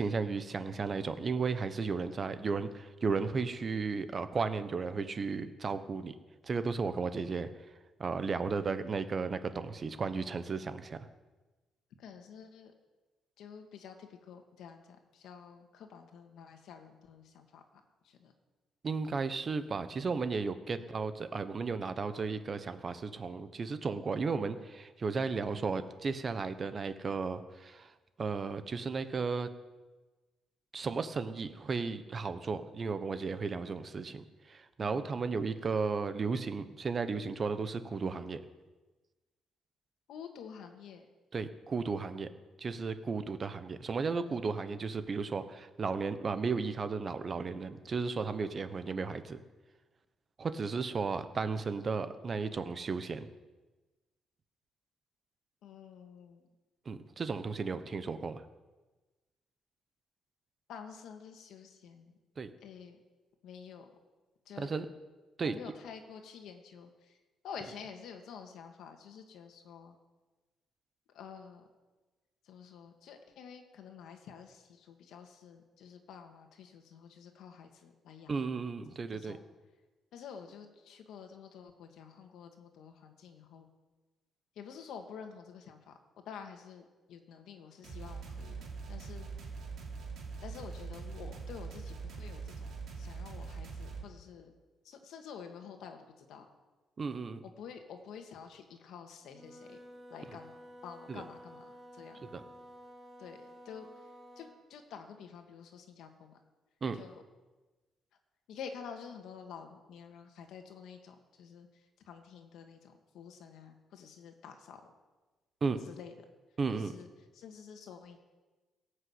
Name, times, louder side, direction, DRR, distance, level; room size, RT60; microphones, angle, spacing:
voice 1, 0.0-6.2 6.4-7.5 8.0-11.0 18.8-27.9 28.2-29.5 30.7-38.4 41.3-42.3 42.6-49.4 50.4-53.3 56.8-58.4 62.4-62.5 64.6-64.9 65.4-65.5 78.3-79.4 97.0-97.4 101.1-101.2 102.3-102.4 106.8-107.0 115.6-115.8 116.6-116.9, right 4 dB, 40° right, 11 dB, 1.0 m, -34 dB
voice 2, 12.0-12.7 13.4-18.3 34.8-35.2 40.1-41.1 55.6-56.5 60.7-62.2 62.6-63.0 63.4-63.9 64.5-64.7 65.4-67.2 67.4-70.0 71.1-71.7 72.4-78.3 78.9-79.4 80.1-83.7 84.6-86.0 86.3-89.5 90.4-94.5 94.8-96.5 97.4-99.8 100.1-100.5 100.8-102.3 103.2-104.1 104.4-106.4 106.9-107.2 108.5-114.9 115.9-116.1 116.7-118.2, left 7 dB, 80° left, 5 dB, 1.8 m, -49 dB
sound 1, 87.8-94.0, right 4 dB, 70° right, 3.6 m, -43 dB
Wind instrument woodwind instrument, 99.2-104.7, equal, 5° right, 3.2 m, -52 dB
17.5 x 6.6 x 7.9 m, 1.2 s
cardioid pair, 100°, 0 cm